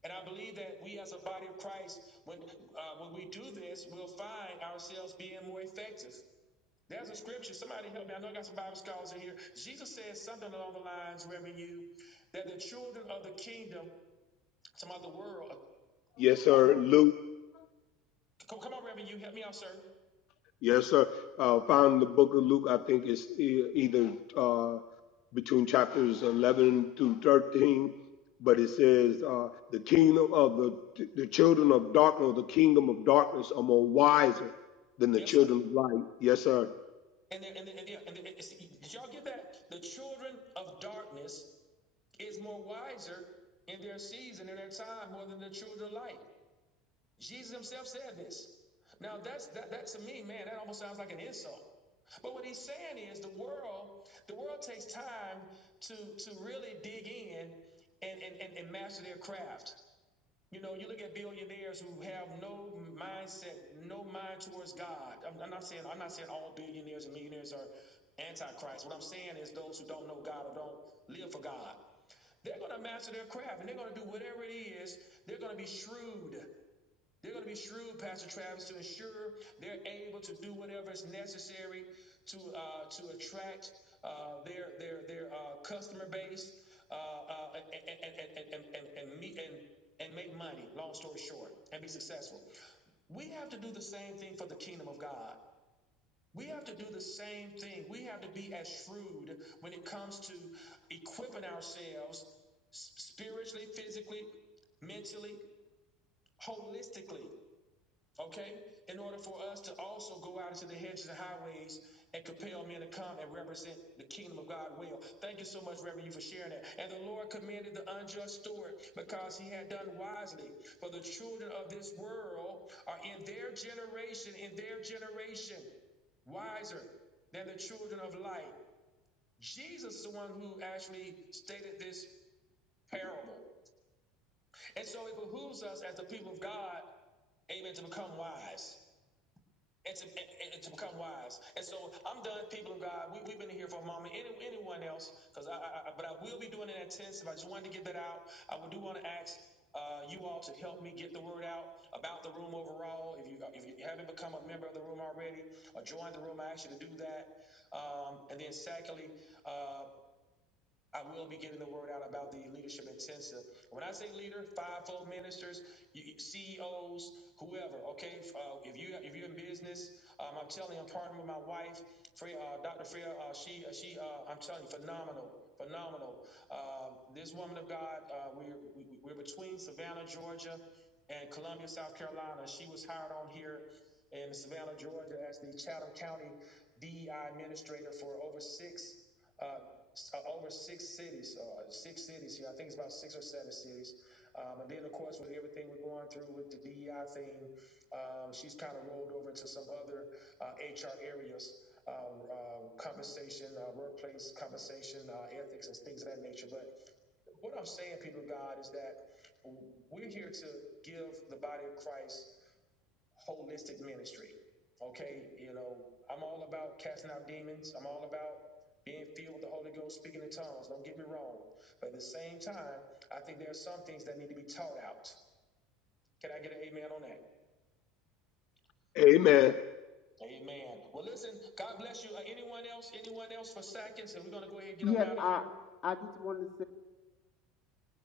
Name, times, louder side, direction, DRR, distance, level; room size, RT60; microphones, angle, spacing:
voice 1, 0.0-6.2 6.9-13.9 14.7-15.6 16.5-16.9 18.5-19.8 35.1-35.5 37.3-41.4 42.2-43.3 43.7-46.2 47.2-48.5 48.8-51.6 52.1-59.8 60.5-70.8 71.1-71.7 72.1-76.5 77.2-89.6 90.0-92.8 93.1-95.4 96.3-102.2 102.7-104.3 104.8-105.4 106.4-107.3 108.1-125.7 126.2-126.9 127.3-128.5 129.4-132.1 132.9-133.4 134.5-136.9 137.5-138.8 139.8-149.4 149.7-159.9 160.9-175.3 175.6-183.8 184.1-188.9 189.4-189.7 189.9-206.9 207.4-212.5 213.2-214.3 214.8-218.4 218.9-222.8 223.1-225.2 226.2-227.2 230.2-235.5, equal, 5° left, 8 dB, 6.7 m, -46 dB
voice 2, 16.2-17.1 20.6-24.8 25.3-27.9 28.4-34.5 35.0-36.7 228.9-229.6, left 14 dB, 60° left, 12 dB, 1.0 m, -26 dB
voice 3, 234.8-235.4 235.8-236.6, left 7 dB, 40° left, 7 dB, 3.2 m, -33 dB
27.0 x 19.0 x 8.8 m, 1.2 s
supercardioid pair, 95°, 0 cm